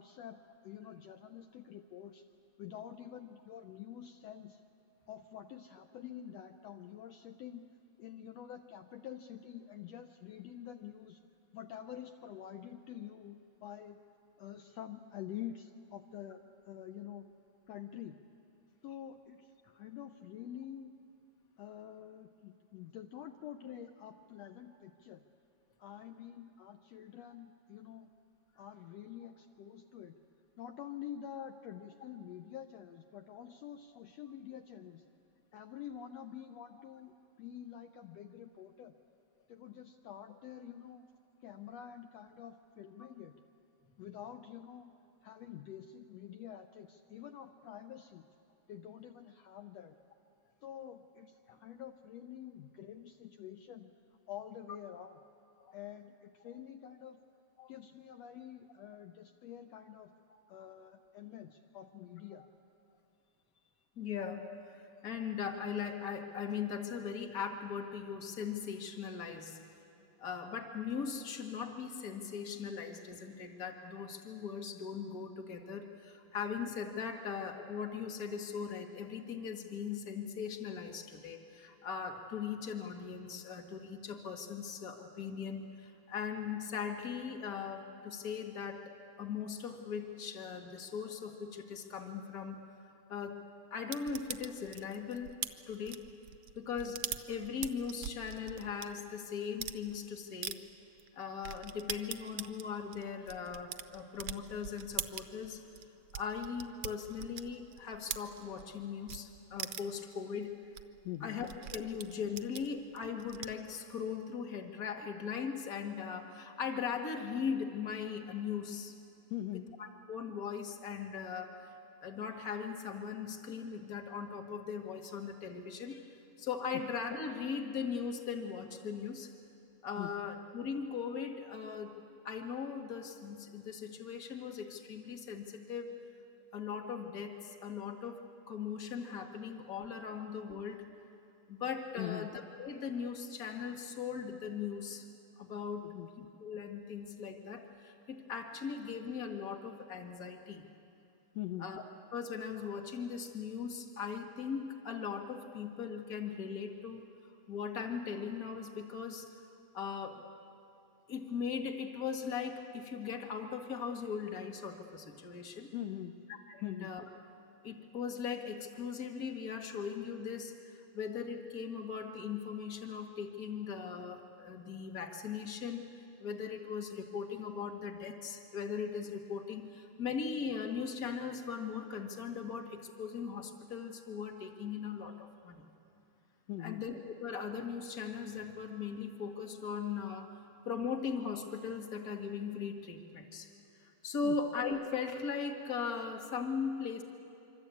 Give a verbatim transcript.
WhatsApp, you know, journalistic reports without even your news sense of what is happening in that town. You are sitting in, you know, the capital city and just reading the news, whatever is provided to you by uh, some elites of the, uh, you know, country. So it's kind of really uh, does not portray a pleasant picture. I mean, our children, you know, are really exposed to it. Not only the traditional media channels, but also social media channels. Every wannabe want to be like a big reporter. They would just start their, you know, camera and kind of filming it without, you know, having basic media ethics, even of privacy. They don't even have that. So it's kind of really grim situation all the way around. And it really kind of gives me a very uh, despair kind of uh, image of media. Yeah, and uh, I like. I, I mean, that's a very apt word to use. Sensationalize, uh, but news should not be sensationalized, isn't it? That those two words don't go together. Having said that, uh, what you said is so right. Everything is being sensationalized today uh, to reach an audience, uh, to reach a person's uh, opinion, and sadly, uh, to say that uh, most of which uh, the source of which it is coming from, uh, I don't know if it is reliable today because every news channel has the same things to say, uh, depending on who are their uh, uh, promoters and supporters. I personally have stopped watching news uh, post COVID. I Mhm. have to tell you, generally, I would like scroll through headra- headlines and uh, I'd rather read my uh, news with Mhm. my own voice and uh, uh, not having someone scream that on top of their voice on the television. So I'd rather read the news than watch the news. Uh, Mhm. during COVID, uh, I know the, s- the situation was extremely sensitive, a lot of deaths, a lot of commotion happening all around the world. But uh, Mhm. the way the news channel sold the news about Mhm. people and things like that, it actually gave me a lot of anxiety. Mhm. Uh, because when I was watching this news, I think a lot of people can relate to what I'm telling now is because uh, it made it was like if you get out of your house, you will die sort of a situation. Mhm. And Mhm. uh, it was like exclusively we are showing you this, whether it came about the information of taking uh, uh, the vaccination, whether it was reporting about the deaths, whether it is reporting. Many uh, news channels were more concerned about exposing hospitals who were taking in a lot of money, and Mhm. then there were other news channels that were mainly focused on uh, promoting hospitals that are giving free treatments. So I felt like uh, some places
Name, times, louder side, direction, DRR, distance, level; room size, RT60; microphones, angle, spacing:
voice 1, 0.0-2.2 2.6-4.6 5.1-7.6 8.0-11.2 11.5-14.0 14.4-17.3 17.7-18.2 18.8-20.9 21.6-25.2 25.8-28.1 28.6-30.2 30.6-35.0 35.5-38.9 39.5-41.1 41.4-43.3 44.0-44.9 45.2-48.3 48.7-50.0 50.6-53.9 54.3-55.2 55.7-57.2 57.7-60.1 60.5-62.4 111.0-111.4 119.3-119.7 130.0-130.1 142.0-142.3 145.8-146.1 151.3-151.7 165.7-166.1 166.6-166.9 186.5-186.8 194.2-194.4, left 11 dB, 70° left, 6 dB, 1.8 m, -46 dB
voice 2, 64.0-69.6 70.2-92.6 93.1-93.4 93.7-95.4 95.7-96.0 96.6-100.6 101.1-105.6 106.1-110.5 111.2-118.9 119.8-121.7 122.0-129.3 129.8-131.9 132.2-136.0 136.5-138.2 138.5-140.9 141.5-145.1 145.4-145.9 146.2-150.6 151.6-151.8 152.1-157.1 157.5-159.3 159.7-160.2 161.1-165.7 166.5-167.0 167.6-185.6 186.6-190.3 190.7-193.5 193.8-197.0, left 6 dB, 35° left, 4 dB, 1.9 m, -39 dB
sound 1, 93.9-98.9 99.4-99.8 100.4-100.6 101.0-101.1 101.4-108.7 109.1-109.2 109.6-110.0 110.4-110.5 110.7-110.8 111.1-113.7, right 10 dB, 80° right, 1.1 m, -42 dB
26.0 x 25.0 x 8.5 m, 2.7 s
omnidirectional pair, 3.4 m